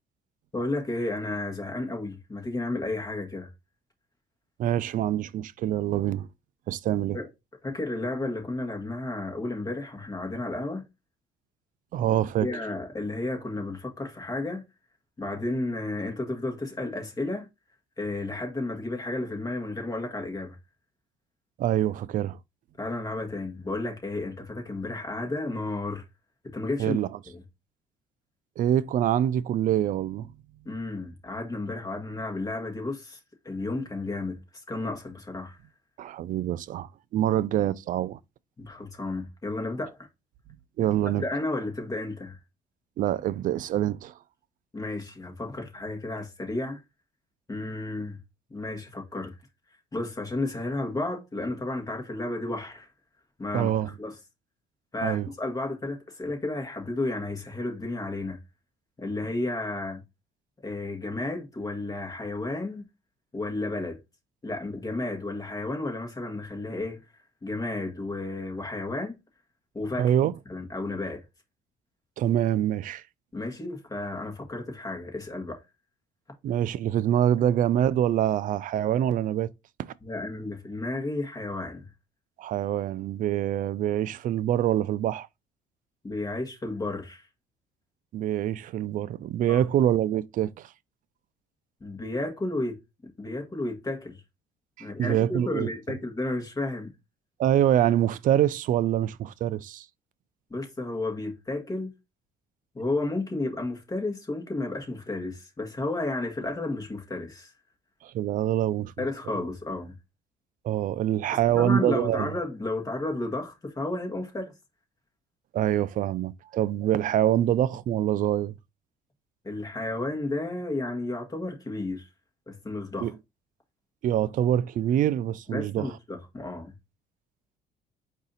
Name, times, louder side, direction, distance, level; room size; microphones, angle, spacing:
voice 1, 0.5-3.5 7.1-7.3 7.6-10.8 12.4-14.6 15.2-17.5 18.0-20.6 22.8-26.0 26.5-27.0 30.6-33.2 33.4-34.4 34.7-35.6 38.6-40.0 41.2-42.4 44.7-46.8 47.5-48.2 48.5-49.3 49.9-52.9 53.4-54.1 54.9-58.4 59.0-60.0 60.6-62.8 63.3-64.0 64.4-67.0 67.4-69.2 69.7-70.1 70.5-71.2 73.3-75.6 80.0-81.9 86.0-87.3 89.5-89.6 91.8-92.8 93.2-94.2 94.8-96.9 100.5-101.9 102.7-107.5 109.0-109.9 111.5-114.5 119.4-122.1 122.5-123.1 125.5-126.7, left 2 dB, 20° left, 1.6 m, -32 dB
voice 2, 4.6-6.3 6.7-7.2 11.9-12.5 21.6-22.4 26.8-27.1 28.6-30.3 36.0-38.2 40.8-41.2 43.0-44.1 53.5-53.9 55.0-55.3 70.0-70.3 72.2-73.0 76.4-79.5 79.8-79.9 82.4-85.3 88.1-90.7 94.8-95.7 97.4-99.9 108.0-108.9 110.6-112.3 115.5-118.5 123.0-123.1 124.0-125.9, right 11 dB, 50° right, 0.4 m, -25 dB
4.8 x 2.7 x 4.0 m
cardioid pair, 110°, 17 cm